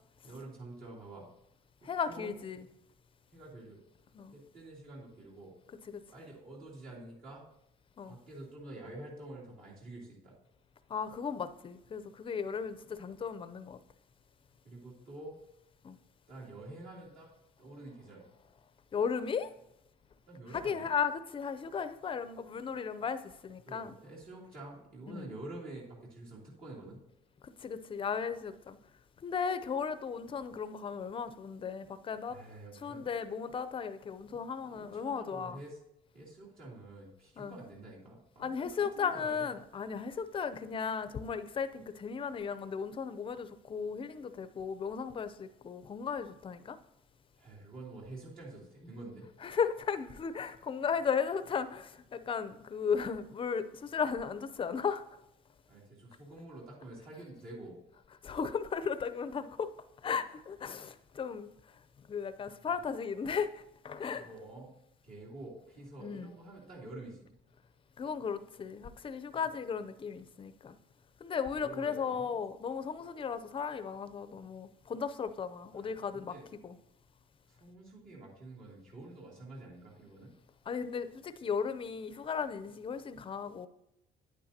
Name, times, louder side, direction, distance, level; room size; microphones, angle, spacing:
voice 1, 0.2-1.3 2.1-2.3 3.3-3.8 4.3-5.5 6.1-7.5 8.1-10.4 14.6-15.4 16.3-17.3 17.6-18.2 20.3-20.9 23.7-27.0 32.3-33.1 34.6-35.8 36.1-39.5 47.4-49.3 55.7-57.8 62.6-62.8 64.1-64.7 65.0-67.3 69.4-69.5 71.6-72.3 75.7-76.4 77.5-80.3, right 2 dB, 55° right, 3.1 m, -48 dB
voice 2, 1.8-2.6 4.1-4.3 5.9-6.0 8.0-8.2 10.9-13.8 15.8-16.0 18.9-19.5 20.5-23.9 25.1-25.3 27.4-28.8 29.2-32.4 32.7-35.6 37.4-37.5 38.4-46.8 49.4-55.0 58.2-59.7 60.0-61.5 62.1-64.3 66.0-66.3 68.0-70.8 71.2-76.3 76.6-76.7 80.7-83.7, left 6 dB, 30° left, 0.6 m, -36 dB
9.9 x 8.6 x 2.8 m
cardioid pair, 110°, 17 cm